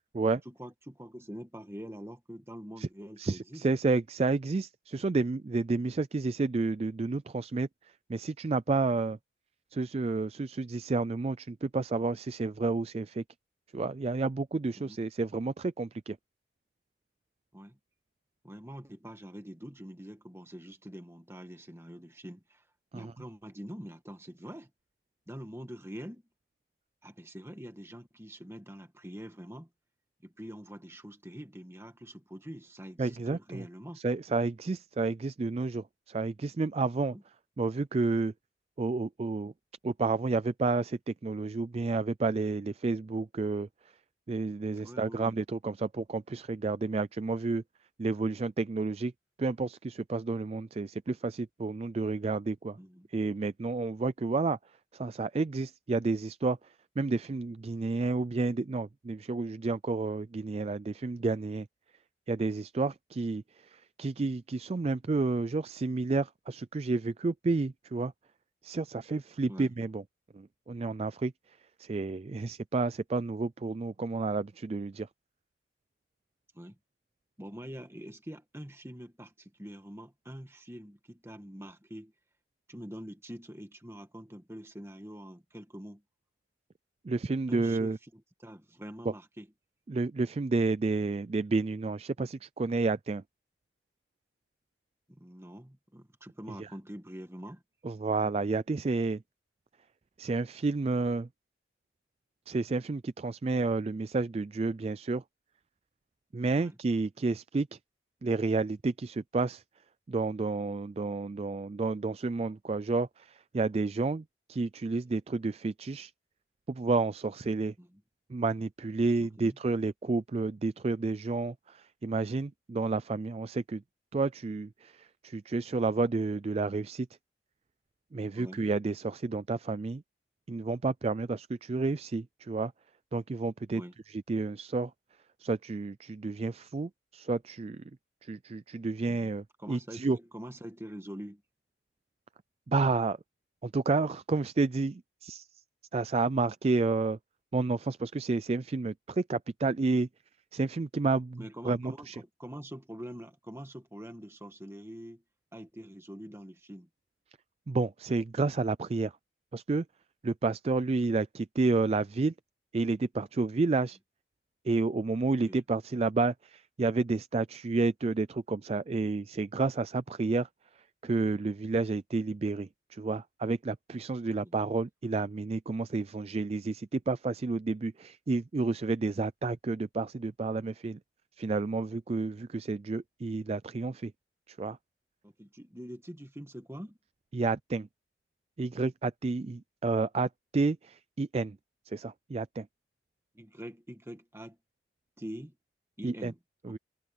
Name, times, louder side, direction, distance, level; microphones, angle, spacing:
voice 1, 0.4-3.7 14.7-15.0 17.5-17.8 18.4-22.7 22.9-24.7 25.3-26.2 27.0-29.7 30.2-34.0 37.1-37.2 44.8-45.4 52.8-53.1 69.5-69.7 76.5-76.8 77.4-82.1 82.7-86.0 87.5-89.5 95.1-97.6 106.6-106.8 117.8-118.0 119.2-119.6 128.4-128.7 133.7-133.9 139.6-141.4 151.4-155.2 155.5-156.9 165.5-165.6 174.2-174.5 185.2-187.0 193.3-194.6 195.2-195.6 196.0-196.4 196.6-196.8, equal, 15° right, 1.7 m, -45 dB
voice 2, 3.2-7.7 8.1-9.2 9.7-13.2 13.7-16.2 22.9-23.1 33.0-33.4 34.0-37.2 37.6-38.3 38.8-39.5 39.8-43.7 44.3-47.6 48.0-49.1 49.4-52.8 53.1-54.6 54.9-56.6 57.0-61.7 62.3-68.1 68.6-70.0 70.3-71.3 71.8-75.1 87.0-88.0 89.9-93.2 96.6-96.7 97.8-99.2 100.2-101.3 102.5-105.2 106.3-107.7 108.2-109.6 110.1-116.1 116.7-117.7 118.3-123.8 124.1-127.1 128.1-130.0 130.5-132.7 133.1-133.8 134.1-134.9 135.4-137.8 138.2-140.2 142.7-143.2 143.6-145.5 145.9-147.2 147.5-150.1 150.5-152.2 157.7-159.1 159.5-159.8 160.2-162.3 162.7-164.0 164.6-170.5 171.0-181.0 181.4-184.1 184.5-184.8 187.3-187.9 188.6-191.6 191.9-192.7 196.0-196.3 196.6-196.8, right 3 dB, 30° right, 0.3 m, -30 dB
head